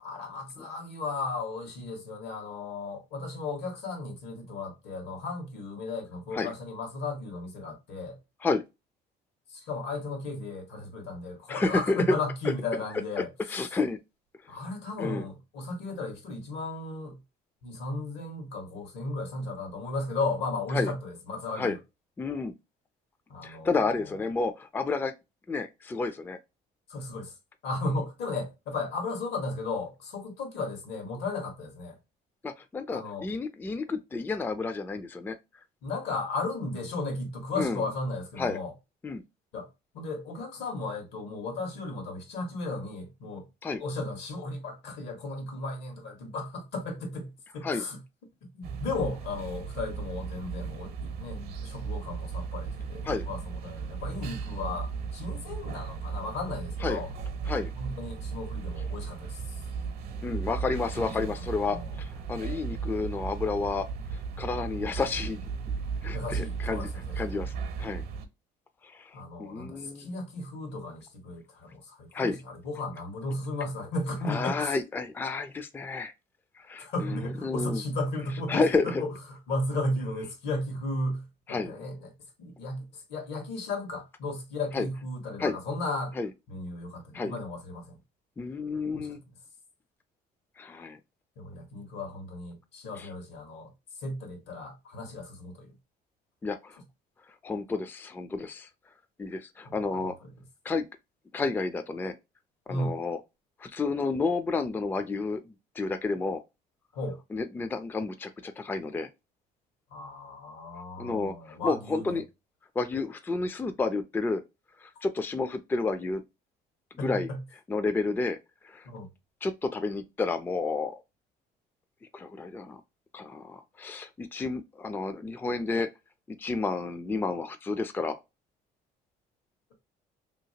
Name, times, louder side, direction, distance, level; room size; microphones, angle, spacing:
voice 1, 0.0-8.2 9.5-13.7 14.5-17.2 17.6-21.8 23.3-24.1 26.9-27.3 27.6-32.0 32.9-33.3 35.8-38.7 39.5-43.5 43.8-48.0 48.5-57.1 57.7-59.6 61.0-61.9 66.1-67.1 69.1-74.8 76.8-82.1 82.4-86.2 86.5-88.0 88.9-89.1 91.4-93.7 94.0-95.7 99.6-99.7 100.0-100.1 102.7-103.0 106.9-107.2 109.9-112.2 117.0-117.4 118.8-119.1, left 2 dB, 85° left, 1.3 m, -35 dB
voice 2, 11.5-12.0 13.2-14.0 15.0-15.3 20.7-20.9 21.6-21.8 22.2-22.5 23.4-25.1 25.5-26.4 32.4-35.4 37.6-37.8 38.4-38.6 39.0-39.2 43.6-43.8 47.6-47.8 53.1-53.3 56.8-57.0 57.5-57.7 60.2-63.9 64.4-65.4 66.0-66.9 67.2-67.5 67.8-68.0 68.8-70.1 72.1-72.4 74.3-76.1 76.6-77.8 78.5-79.0 81.5-81.7 84.7-84.9 85.4-85.6 86.2-86.3 87.1-87.3 88.4-89.2 90.6-91.0 93.0-93.1 96.4-96.8 97.4-98.7 99.2-100.1 100.6-100.9 101.3-102.1 102.7-103.2 103.6-106.4 107.3-109.1 111.0-112.2 112.8-114.4 114.8-116.2 117.0-117.3 117.7-118.4 118.6-118.9 119.4-121.0 122.1-122.8 123.1-125.9 126.3-128.2, left 3 dB, 10° left, 0.3 m, -31 dB
sound 1, 48.6-68.3, right 5 dB, 70° right, 0.8 m, -36 dB
2.8 x 2.7 x 2.7 m
cardioid pair, 110°, 17 cm